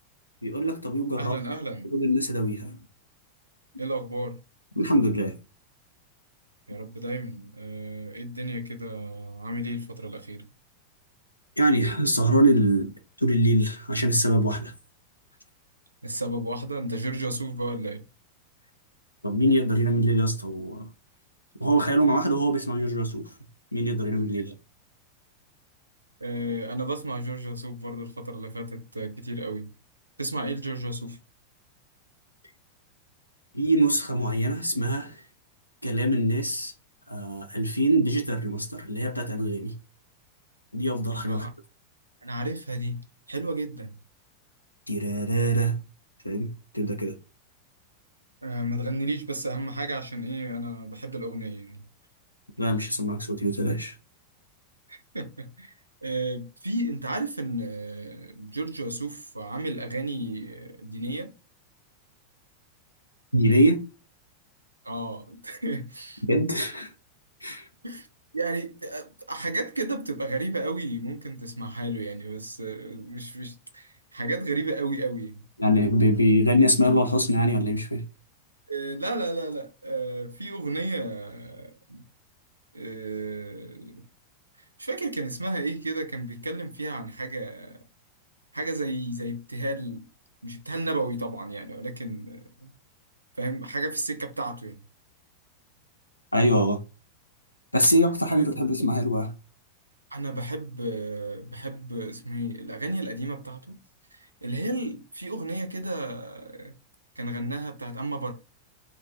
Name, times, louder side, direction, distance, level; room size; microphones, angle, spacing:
voice 1, 0.4-1.4 1.9-2.8 4.8-5.3 11.6-14.7 19.2-20.9 21.6-23.3 23.7-24.5 33.5-35.2 35.8-36.7 37.1-39.7 40.7-41.5 44.9-45.8 46.2-46.5 46.7-47.2 52.6-54.0 63.3-63.8 66.3-66.9 67.4-67.7 75.6-78.0 96.3-96.8 97.7-99.3, equal, 85° left, 0.4 m, -23 dB
voice 2, 1.2-1.9 3.8-4.4 6.7-10.5 16.0-18.0 26.2-29.7 30.2-31.2 41.2-41.5 42.2-43.0 43.3-43.9 48.4-51.8 54.9-55.7 56.0-61.3 64.8-66.2 67.8-68.1 68.3-75.5 78.7-82.0 82.7-84.0 84.8-87.8 88.5-90.1 90.4-92.7 93.4-94.8 98.4-98.5 100.1-103.8 104.1-106.7 107.2-108.3, right 2 dB, 80° right, 0.4 m, -33 dB
2.3 x 2.3 x 3.9 m
figure-of-eight pair, 90°, 0 cm